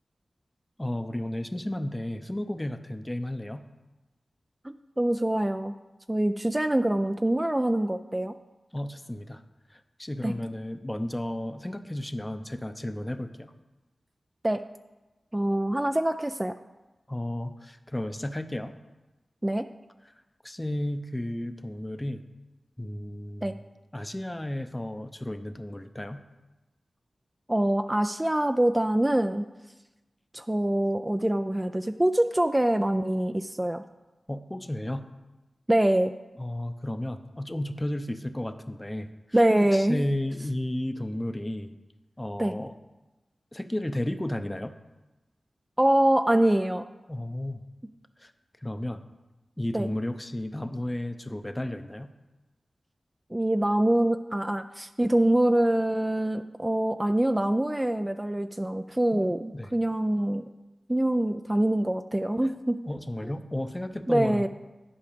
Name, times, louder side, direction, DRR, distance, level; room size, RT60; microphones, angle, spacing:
voice 1, 0.8-3.6 8.7-9.4 9.7-13.5 17.1-18.8 20.4-22.2 22.8-23.6 23.9-26.2 34.3-35.0 36.4-39.1 39.7-41.7 42.2-42.7 43.5-44.7 47.1-47.6 48.2-48.3 48.6-49.0 49.6-52.1 59.1-59.7 62.4-62.5 62.8-64.5, left 1 dB, 20° left, 10 dB, 0.6 m, -33 dB
voice 2, 4.6-5.7 6.1-8.3 10.2-10.3 14.4-14.6 15.3-16.5 19.4-19.6 23.4-23.6 27.5-29.5 30.3-33.8 35.7-36.1 39.3-40.0 42.4-42.5 45.8-46.8 49.7-49.9 53.3-60.4 60.9-62.8 64.1-64.5, right 1 dB, 20° right, 8 dB, 0.4 m, -24 dB
11.0 x 4.9 x 5.1 m, 1.1 s
cardioid pair, 40°, 0 cm